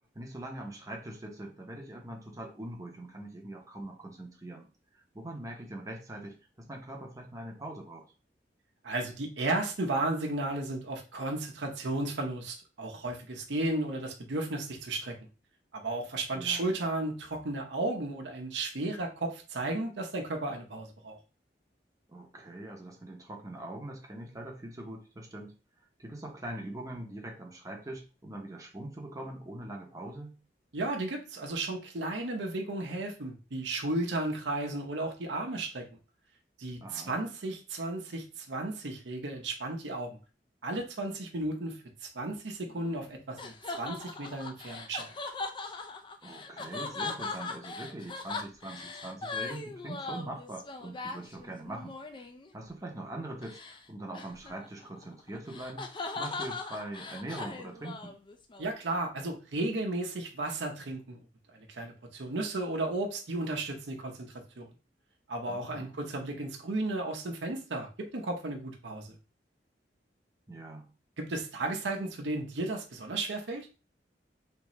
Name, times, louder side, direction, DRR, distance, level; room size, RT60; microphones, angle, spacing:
voice 1, 0.0-4.7 4.9-8.1 16.3-16.8 22.1-25.5 26.0-30.3 36.8-37.2 46.2-52.2 52.5-55.9 56.2-58.2 65.5-66.0 70.5-70.9, right 1 dB, 20° right, 0 dB, 0.7 m, -42 dB
voice 2, 8.8-15.1 15.7-21.2 30.7-35.8 36.6-40.2 40.6-45.1 58.6-61.2 61.7-64.3 64.6-64.7 65.3-69.2 71.2-73.7, right 2 dB, 85° right, 2 dB, 0.8 m, -34 dB
sound 1, 42.7-52.5 53.4-53.8 54.1-58.7, left 3 dB, 30° left, 0.4 m, -40 dB
3.4 x 2.8 x 3.1 m, 0.33 s
head